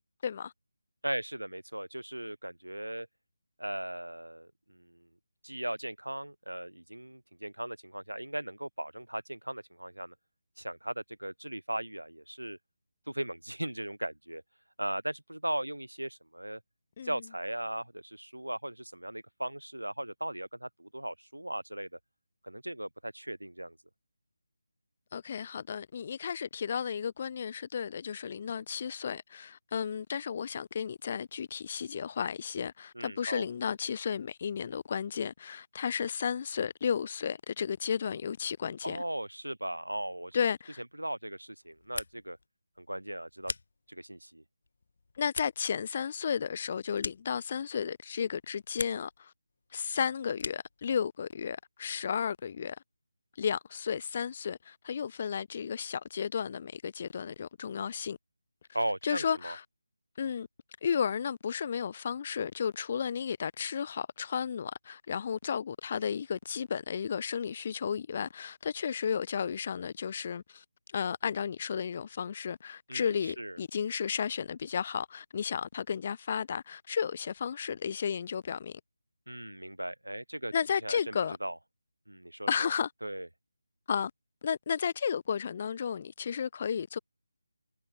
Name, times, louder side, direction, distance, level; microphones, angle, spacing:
voice 1, 1.0-3.1 3.6-5.1 5.4-10.1 10.6-12.6 13.1-14.4 14.8-16.6 17.0-22.0 22.4-23.8 32.9-33.5 38.8-40.4 41.0-42.4 42.8-43.5 43.9-44.4 58.7-59.6 72.9-73.6 79.3-80.5 80.8-81.6 82.1-82.7 83.0-83.3, right 1 dB, 85° right, 0.6 m, -38 dB
voice 2, 25.1-39.0 40.3-40.8 45.2-49.3 49.7-52.8 53.4-58.2 59.0-59.6 60.2-60.5 60.8-70.6 70.9-78.8 80.5-81.4 82.5-82.9 83.9-84.1 84.4-87.0, left 7 dB, 35° left, 1.3 m, -33 dB
sound 1, 41.6-42.5 42.8-44.2 44.6-47.9 48.3-49.2 49.5-50.8, left 4 dB, 50° left, 0.9 m, -42 dB
figure-of-eight pair, 160°, 0 cm